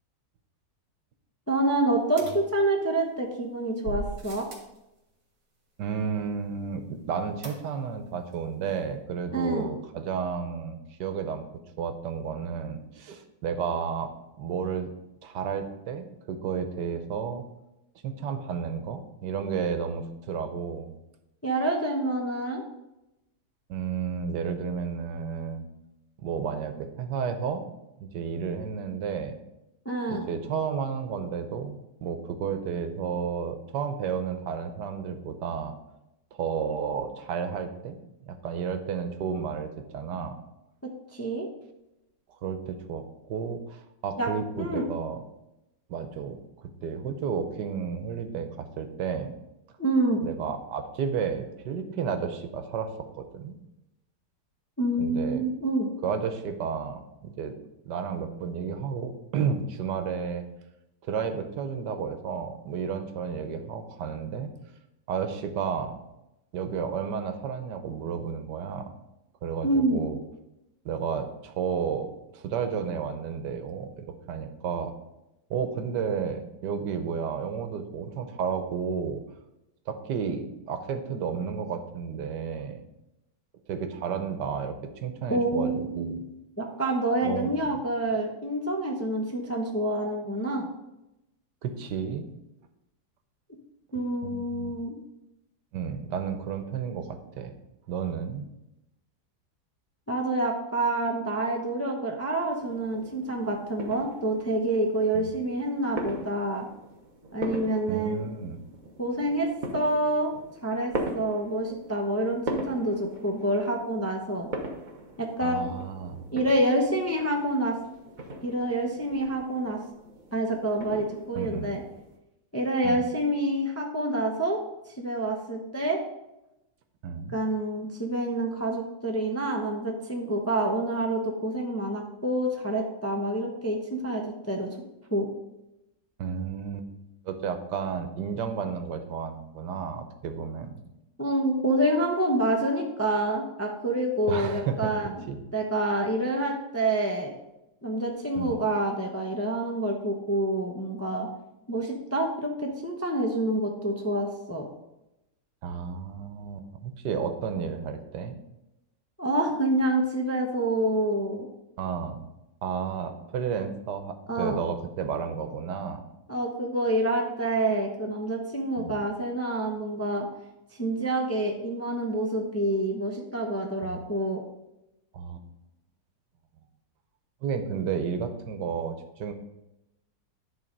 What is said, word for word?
너는 어떤 칭찬을 들을 때 기분이 좋았어? 음, 나는 칭찬은 다 좋은데, 응, 그래도 가장 기억에 남고 좋았던 거는 내가 뭐를 잘할 때 그거에 대해서 칭찬받는 거? 이런 게 너무 좋더라고. 예를 들면은, 음, 예를 들면은, 뭐 만약에 회사에서 이제 일을 했는데, 응, 이제 처음 하는 건데도 뭐 그거에 대해서 처음 배우는 다른 사람들보다 더 잘할 때? 약간 이럴 때는 좋은 말을 듣잖아. 그치? 그럴 때 좋았고, 아, 약, 그리고 응, 내가, 맞아. 그때 호주 워킹 홀리데이 갔을 때 응, 내가 앞집에 필리핀 아저씨가 살았었거든. 근데 음, 응, 그 아저씨가 이제 나랑 몇 번 얘기하고 주말에 드라이브 태워준다고 해서 뭐 이런저런 얘기하고 가는데 아저씨가 여기 얼마나 살았냐고 물어보는 거야. 응, 그래가지고 내가 저 두 달 전에 왔는데요. 이렇게 하니까 어 근데 여기 뭐야 영어도 엄청 잘하고 딱히 악센트도 없는 것 같은데 되게 잘한다 이렇게 칭찬해 오, 줘가지고 약간 너의 어 능력을 인정해주는 칭찬 좋아하는구나. 그치. 음, 음, 음, 나는 그런 편인 것 같아. 너는? 나도 약간 나의 노력을 알아주는 칭찬 같은 거? 너 되게 이거 열심히 했나 보다. 아니면은, 음, 고생했어, 잘했어, 멋있다, 뭐 이런 칭찬도 좋고, 뭘 하고 나서. 약간, 아, 일을 열심히 하고 났, 일을 열심히 하고 났, 아니, 잠깐만, 말이 듣고 음, 있는데, 일을 음, 열심히 하고 나서 집에 왔을 때, 음, 약간 집에 있는 가족들이나 남자친구가 오늘 하루도 고생 많았고, 잘했다, 막 이렇게 칭찬해 줄 때도 좋고. 음. 너도 약간 인정받는 걸 좋아하는구나, 어떻게 보면. 응, 고생한 건 맞으니까. 아, 그리고 약간 그치? 내가 일을 할 때 음, 남자친구가 내가 일을 하는 걸 보고 뭔가 멋있다? 이렇게 칭찬해 주는 것도 좋았어. 아, 혹시 어떤 일 할 때? 어, 그냥 집에서, 아, 아, 프리랜서, 하- 그, 어, 너가 그때 말한 거구나. 어, 그거 일할 때 그 음, 남자친구가 세나 뭔가 진지하게 임하는 모습이 멋있다고 하더라고. 아, 하긴 근데 일 같은 거 집중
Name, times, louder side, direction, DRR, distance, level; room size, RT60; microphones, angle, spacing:
voice 1, 1.5-4.5 9.3-9.8 21.4-22.6 29.8-30.3 40.8-41.5 44.2-44.3 44.6-44.8 49.8-50.2 54.8-55.9 69.6-70.0 85.3-86.2 86.6-90.7 93.9-94.9 100.1-106.7 107.3-108.3 109.0-110.3 110.6-114.5 115.2-115.6 116.3-117.8 118.4-119.8 120.3-121.8 122.5-124.6 125.0-126.0 127.3-134.8 135.1-135.3 141.2-145.1 145.5-147.3 147.8-151.3 151.7-154.7 159.2-161.5 164.3-164.6 166.3-170.2 170.8-174.4, right 1 dB, 15° left, 1 dB, 0.6 m, -27 dB
sound 1, 2.2-3.2 3.8-4.8 7.4-8.0 8.3-8.4 8.7-8.8, right 2 dB, 55° right, 2.1 m, -38 dB
voice 2, 5.8-11.4 11.8-14.1 14.4-14.9 15.2-17.4 18.0-20.9 23.7-25.7 26.2-27.6 28.0-29.3 30.1-35.7 36.3-38.0 38.3-40.4 42.4-43.0 43.3-45.2 45.9-46.4 46.8-49.3 50.2-52.9 53.2-53.5 55.0-55.4 56.0-57.5 57.8-60.4 61.0-64.5 65.1-66.0 66.5-68.9 69.4-70.2 70.8-74.9 75.5-79.2 79.9-82.8 83.7-86.2 87.2-87.8 91.6-92.3 94.2-94.7 95.7-97.5 97.9-98.5 105.1-105.3 107.9-108.6 115.4-116.3 121.3-121.8 122.8-123.0 127.0-127.4 136.2-136.9 137.3-140.8 144.3-144.9 145.3-145.4 148.4-148.6 155.6-158.3 161.8-162.2 162.6-166.0 168.8-169.0 173.8-174.0 175.1-175.4 177.4-179.3, right 6 dB, 80° right, 8 dB, 1.4 m, -32 dB
sound 2, 102.5-122.2, right 1 dB, 35° right, 0.9 m, -40 dB
10.5 x 3.8 x 5.2 m, 0.91 s
omnidirectional pair, 1.8 m